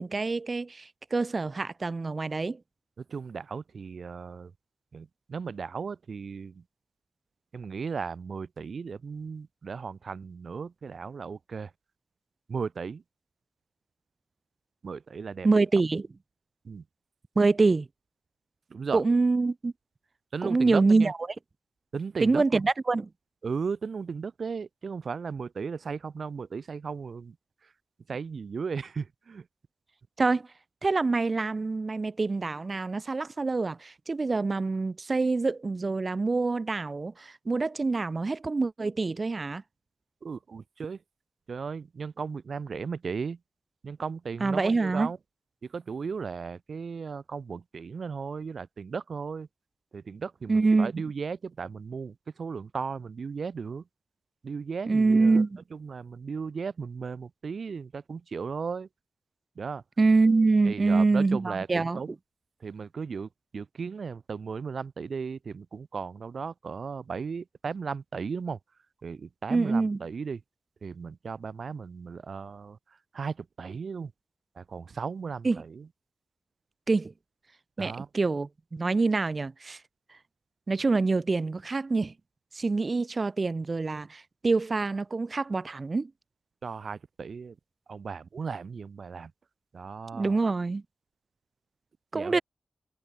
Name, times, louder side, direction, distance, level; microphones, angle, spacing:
voice 1, 0.0-2.6 15.4-16.1 17.4-17.9 18.9-19.7 20.4-21.1 22.2-23.1 30.2-30.5 30.8-39.6 44.4-45.1 50.5-50.9 54.9-55.6 60.0-62.0 69.5-70.0 75.4-75.6 76.9-77.1 77.8-79.8 80.7-82.1 82.5-86.1 90.1-90.8 92.1-92.4, right 3 dB, 40° right, 0.5 m, -25 dB
voice 2, 3.0-4.5 4.9-6.6 7.5-11.7 12.5-13.0 14.8-15.5 16.6-16.8 18.7-19.0 20.3-21.1 21.9-22.7 23.4-27.4 28.1-29.5 40.2-41.0 41.5-43.4 43.8-45.2 45.6-49.5 49.9-53.8 54.4-55.4 55.7-58.9 59.5-59.8 60.6-62.1 62.6-68.6 69.0-70.4 70.8-72.8 73.1-74.1 74.5-75.9 77.8-78.1 86.6-87.6 87.9-89.3 89.7-90.4 92.1-92.4, right 5 dB, 65° right, 1.7 m, -36 dB
wide cardioid pair, 80°, 0 cm